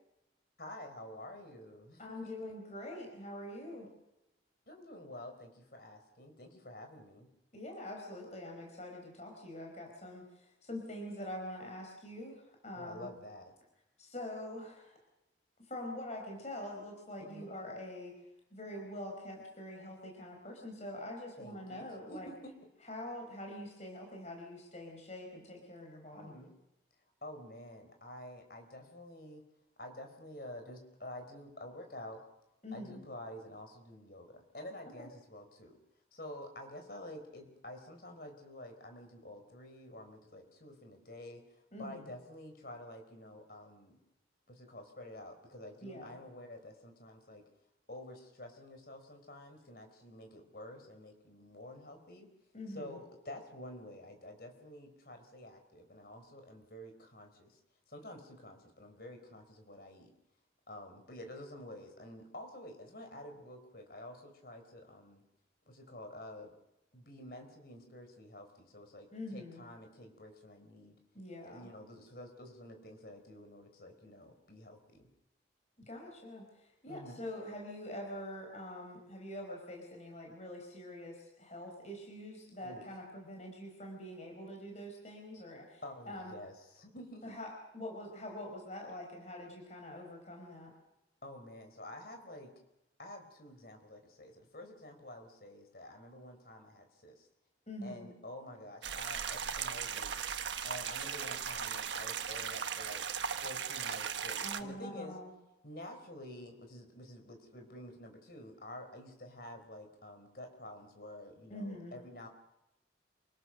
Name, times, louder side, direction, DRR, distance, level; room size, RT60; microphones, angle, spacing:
voice 1, 0.6-2.3 4.7-7.3 12.7-13.5 17.2-17.5 21.4-22.5 26.1-26.5 27.2-29.4 29.8-32.2 32.7-35.8 36.1-41.4 41.8-44.0 44.5-47.4 47.9-52.3 52.7-57.6 57.9-60.1 60.7-65.2 65.7-66.5 66.9-71.0 71.4-75.1 76.9-77.2 82.6-82.8 85.8-87.4 91.2-92.5 93.0-97.3 97.8-100.3 100.6-103.1 103.4-105.2 105.6-112.3, left 1 dB, 55° left, 5 dB, 4.5 m, -49 dB
voice 2, 2.0-3.9 7.5-13.1 14.0-15.0 15.6-18.2 18.5-22.3 22.8-26.4 32.6-33.0 35.0-35.1 41.7-42.1 45.8-46.2 52.5-53.0 69.1-69.6 71.1-71.7 75.8-86.3 87.2-87.5 87.7-90.7 97.7-98.1 104.4-105.3 111.5-112.0, left 1 dB, 40° left, 1 dB, 5.0 m, -45 dB
sound 1, 98.8-104.6, right 7 dB, 85° right, 1.4 m, -37 dB
28.0 x 19.5 x 6.6 m, 0.92 s
head